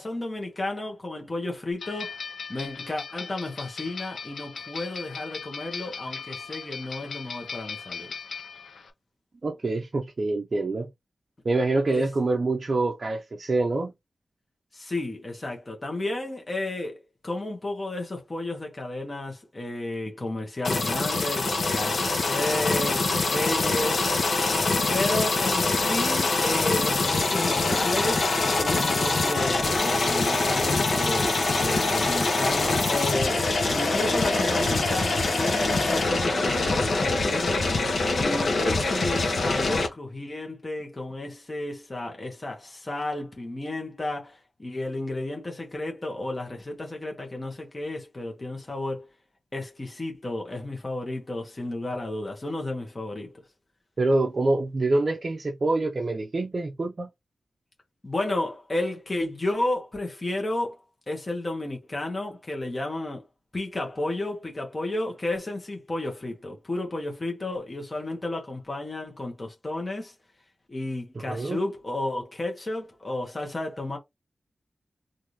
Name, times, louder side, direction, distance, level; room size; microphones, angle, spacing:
voice 1, 0.0-2.2 2.5-8.1 11.9-12.1 14.7-24.1 24.9-37.8 38.1-49.1 49.5-53.3 58.0-60.8 61.1-63.2 63.5-70.1 70.7-74.0, left 2 dB, 30° left, 1.2 m, -32 dB
sound 1, 1.8-8.9, left 5 dB, 90° left, 0.6 m, -38 dB
voice 2, 9.4-10.9 11.4-13.9 54.0-57.1 71.3-71.6, right 2 dB, 45° right, 0.5 m, -26 dB
sound 2, 20.6-39.9, left 3 dB, 70° left, 0.9 m, -24 dB
Trumpet, 27.7-37.2, equal, 10° right, 1.8 m, -37 dB
3.5 x 2.6 x 2.9 m
wide cardioid pair, 125°, 0 cm